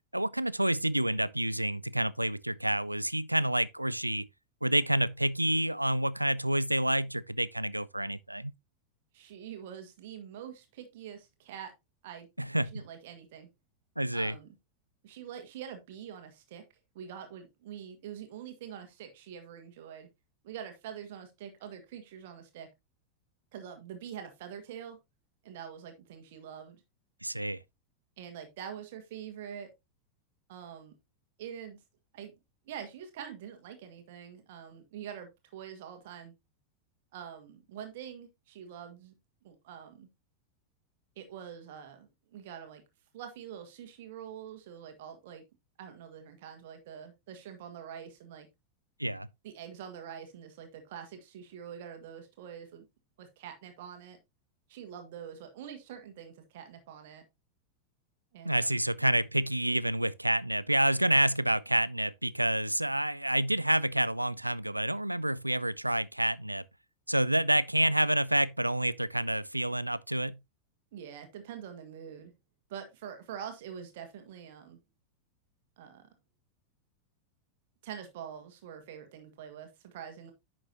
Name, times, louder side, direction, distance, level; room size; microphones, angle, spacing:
voice 1, 0.1-4.3 4.6-8.5 12.4-12.8 14.0-14.4 27.2-27.6 49.0-49.3 58.4-66.6 67.1-70.4, right 1 dB, 85° right, 0.4 m, -28 dB
voice 2, 9.1-11.7 12.0-12.3 12.7-13.5 14.1-14.5 15.0-16.6 17.0-20.1 20.4-22.7 23.5-25.0 25.4-26.8 28.2-29.7 30.5-31.0 31.4-31.8 32.1-32.3 32.7-36.3 37.1-39.1 39.4-40.1 41.2-42.8 43.1-45.4 45.8-48.5 49.4-52.8 53.2-54.2 54.7-57.2 58.3-58.7 70.9-72.3 72.7-74.8 75.8-76.0 77.8-80.3, right 8 dB, 55° right, 1.8 m, -45 dB
10.5 x 6.1 x 2.8 m
figure-of-eight pair, 90°, 0 cm